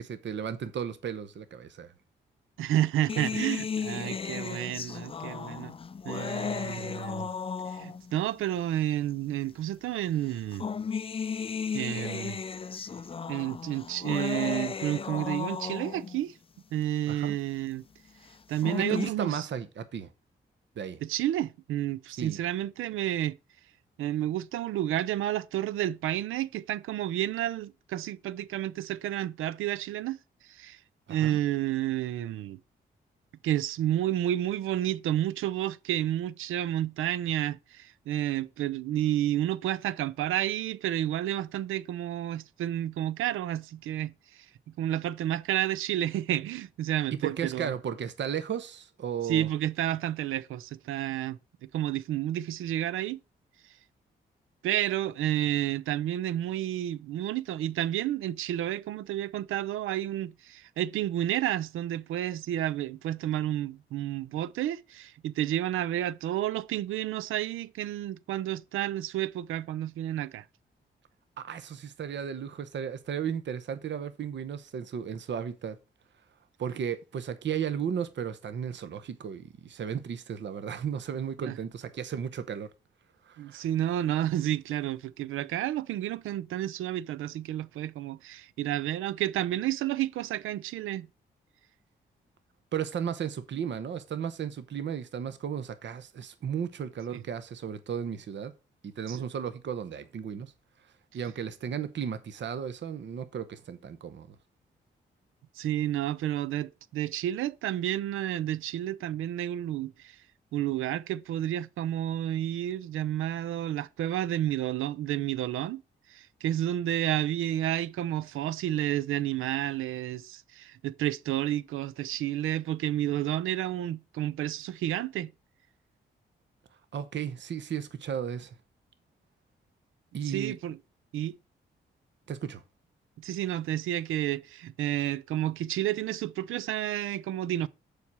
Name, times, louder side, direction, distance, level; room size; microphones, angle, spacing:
voice 1, 0.0-1.9 6.8-6.9 17.1-17.4 18.8-20.1 20.8-21.0 22.1-22.4 31.1-31.4 47.2-49.5 71.4-75.8 76.6-82.7 83.2-83.6 92.7-98.5 98.8-100.5 101.1-104.3 126.9-128.5 130.1-130.5 132.3-132.6, right 8 dB, 60° right, 0.9 m, -34 dB
voice 2, 2.6-5.7 6.1-7.3 7.7-10.7 11.7-12.4 13.3-16.4 16.7-17.8 18.5-19.5 21.0-23.4 24.0-30.2 30.4-30.8 31.1-32.6 33.4-44.5 44.8-47.7 49.2-53.2 54.6-70.4 81.5-81.6 83.4-91.1 97.1-97.2 99.1-99.2 105.6-110.2 110.5-115.8 116.1-125.3 130.2-130.8 131.1-131.4 133.2-137.7, right 12 dB, 80° right, 0.5 m, -30 dB
sound 1, 3.1-8.2 9.1-9.2 10.3-16.2 18.3-19.1, left 6 dB, 25° left, 0.4 m, -35 dB
7.0 x 4.8 x 6.0 m
supercardioid pair, 45°, 21 cm